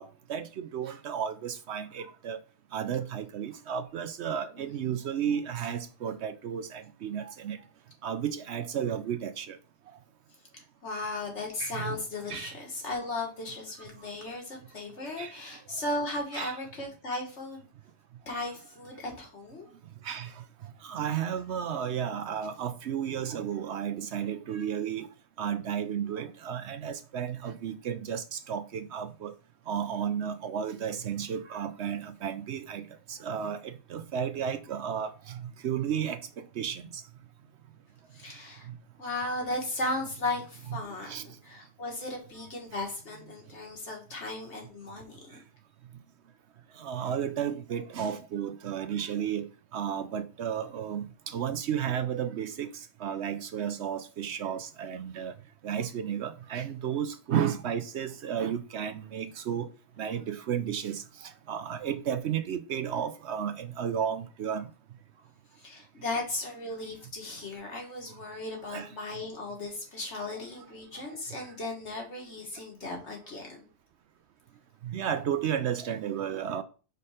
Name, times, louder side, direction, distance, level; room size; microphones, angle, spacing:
voice 1, 0.0-2.4 2.7-7.6 8.0-9.6 11.6-11.9 12.3-12.5 15.2-15.4 16.3-16.6 20.0-20.3 20.8-25.1 25.4-29.3 29.7-32.8 33.1-35.1 35.6-36.2 36.6-36.9 41.1-41.2 46.8-49.5 49.7-52.7 53.0-55.3 55.6-59.7 60.0-64.7 68.7-68.9 74.8-76.6, right 8 dB, 65° right, 0.8 m, -33 dB
voice 2, 10.8-17.7 18.3-19.7 38.1-38.7 39.0-45.4 65.6-73.7, left 2 dB, 60° left, 2.0 m, -36 dB
5.3 x 4.3 x 5.0 m
omnidirectional pair, 1.3 m